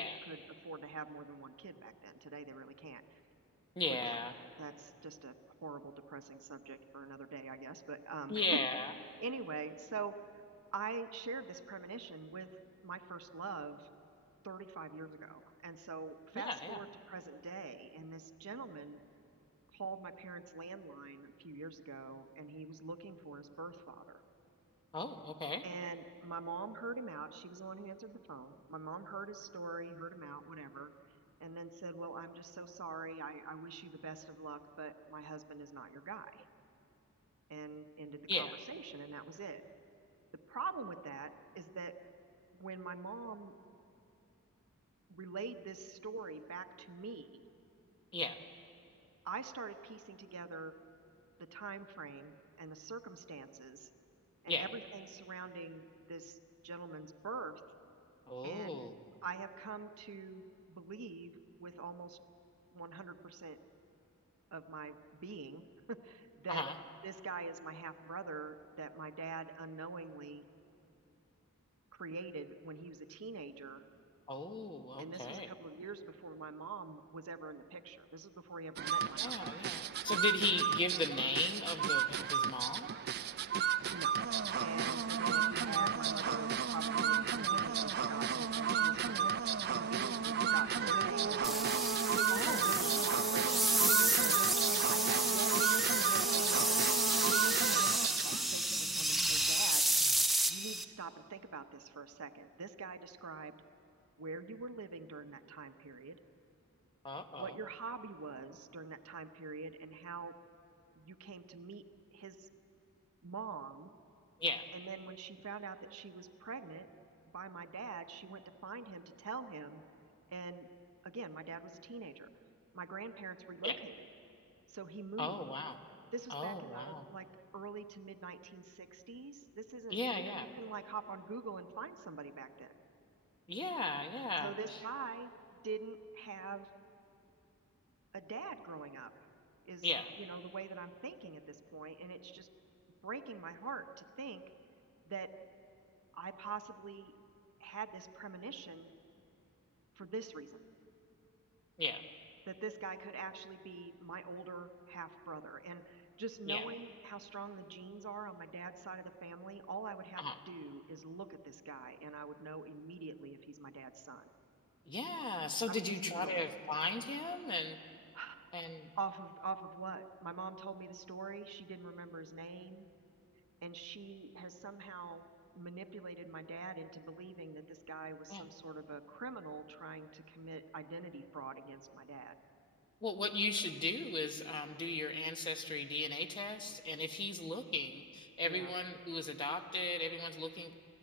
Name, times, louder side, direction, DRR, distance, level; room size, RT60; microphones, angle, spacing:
voice 1, 0.3-3.0 3.9-4.2 4.6-5.3 5.6-8.6 9.2-10.1 10.7-12.5 12.8-13.9 14.4-19.0 19.7-24.0 25.6-30.9 31.4-36.4 37.5-39.6 40.5-41.3 41.5-41.9 42.5-43.5 45.1-47.4 49.2-50.7 51.4-53.9 54.4-56.4 56.6-57.6 58.4-58.9 59.2-62.2 62.7-63.6 64.5-66.6 67.0-70.4 71.9-73.8 75.0-79.5 83.9-84.2 84.6-89.3 89.7-91.8 92.6-94.4 94.9-95.5 95.9-99.9 100.5-103.6 104.2-106.2 107.4-110.3 111.0-111.8 112.1-112.5 113.2-113.9 114.7-116.9 117.3-119.8 120.3-120.7 121.0-122.3 122.7-124.1 124.7-125.4 126.1-127.3 127.5-132.8 134.4-135.3 135.6-136.7 138.1-139.1 139.7-139.9 140.2-142.5 143.0-144.4 145.1-145.3 146.1-147.1 147.6-148.9 150.0-150.6 152.4-164.3 165.7-166.4 168.1-168.5 169.0-172.8 173.6-175.3 175.5-182.3 188.4-188.7, right 4 dB, 70° right, 9 dB, 0.9 m, -45 dB
voice 2, 3.8-4.3 8.3-8.9 16.3-16.8 24.9-25.6 38.3-38.6 48.1-48.4 54.5-54.7 58.3-58.9 66.5-66.7 74.3-75.5 79.1-82.9 92.3-93.1 107.0-107.6 114.4-114.7 123.6-123.8 125.2-125.8 126.3-127.1 129.9-130.5 133.5-134.5 139.8-140.1 151.8-152.0 156.5-156.7 160.2-160.3 164.9-167.8 168.5-168.9 178.3-178.4 183.0-190.7, left 2 dB, 20° left, 7 dB, 1.0 m, -37 dB
sound 1, 78.8-98.5, right 7 dB, 45° right, 0.5 m, -33 dB
sound 2, 91.4-100.8, right 1 dB, ahead, 0.7 m, -32 dB
30.0 x 14.5 x 9.0 m, 2.7 s
head